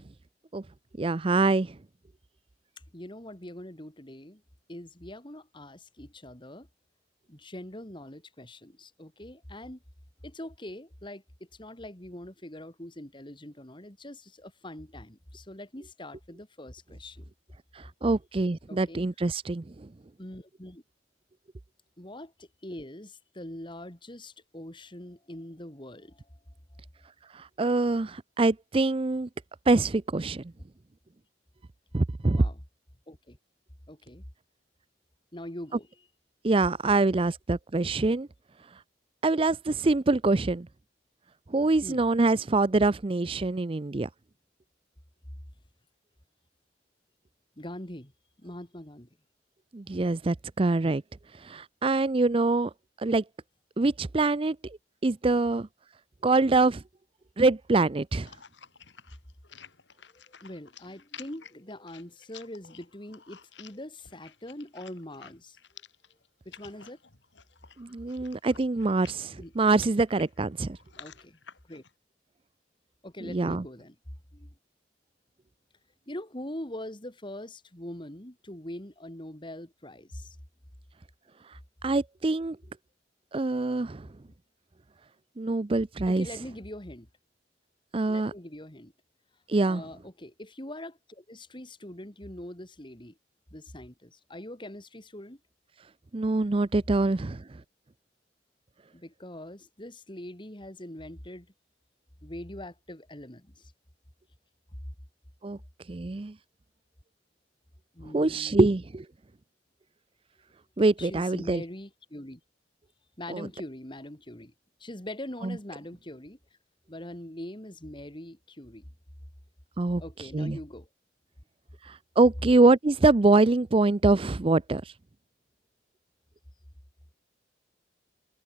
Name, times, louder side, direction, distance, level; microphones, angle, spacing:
voice 1, 1.0-1.7 17.8-19.6 27.3-29.3 29.7-30.4 31.9-32.4 36.4-38.3 39.2-40.7 41.5-44.1 49.7-51.0 51.4-52.7 53.0-53.2 53.8-54.6 55.0-55.7 56.2-56.8 57.4-58.3 67.8-70.7 73.2-73.6 81.8-82.6 83.3-84.1 85.4-86.3 87.9-88.3 89.5-89.8 96.1-97.4 105.4-105.6 105.9-106.3 108.1-109.0 110.8-111.6 113.3-113.5 115.4-115.6 119.8-120.0 120.3-120.6 121.8-124.8, right 3 dB, 30° right, 0.5 m, -24 dB
voice 2, 2.9-4.4 4.7-6.7 7.3-9.8 10.2-11.2 11.6-17.3 18.7-19.0 20.2-20.8 22.0-26.3 32.2-32.6 33.1-33.4 33.9-34.2 35.3-36.0 41.8-42.0 47.6-48.1 48.4-49.1 60.1-65.6 66.4-67.0 69.4-69.5 71.0-71.4 71.7-71.8 73.0-74.0 74.3-74.5 76.1-80.4 86.1-87.1 88.1-88.9 89.7-93.2 93.5-95.4 98.9-101.5 102.2-103.7 107.9-108.8 111.0-112.4 113.2-114.5 114.8-116.4 116.9-118.8 120.0-120.9, left 1 dB, 25° left, 3.3 m, -43 dB
sound 1, 58.2-71.9, left 8 dB, 85° left, 3.4 m, -52 dB
head